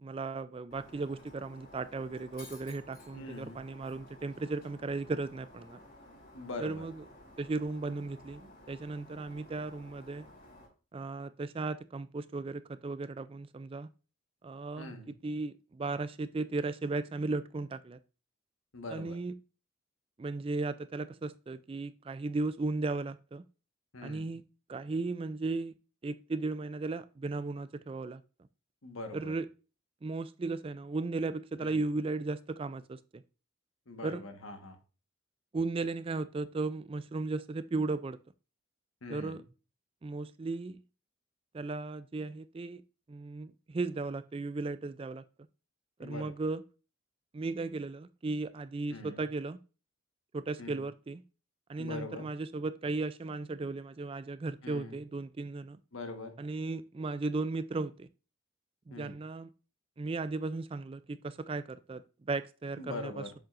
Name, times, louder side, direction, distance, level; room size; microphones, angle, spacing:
voice 1, 0.0-5.8 6.6-7.0 7.4-10.3 10.9-13.9 14.4-18.0 18.9-19.4 20.2-23.4 24.0-24.4 24.7-25.7 26.0-28.2 29.1-29.5 30.0-33.2 34.0-34.2 35.5-38.2 39.1-39.4 40.0-40.8 41.5-42.8 43.1-45.2 46.0-46.6 47.3-49.6 50.3-51.2 51.7-55.8 56.4-58.1 58.9-59.5 60.0-62.0 62.3-63.2, right 3 dB, 25° right, 0.3 m, -36 dB
Shatter, 0.7-10.7, left 1 dB, 45° left, 4.5 m, -54 dB
voice 2, 3.1-3.6 6.3-6.9 14.8-15.1 18.7-19.2 23.9-24.3 28.8-29.3 31.6-31.8 33.9-34.8 39.0-39.5 46.0-46.3 48.9-49.2 50.6-50.9 51.8-52.3 54.6-55.0 55.9-56.4 58.9-59.2 62.8-63.3, left 2 dB, 80° left, 1.4 m, -43 dB
7.6 x 7.4 x 2.5 m
head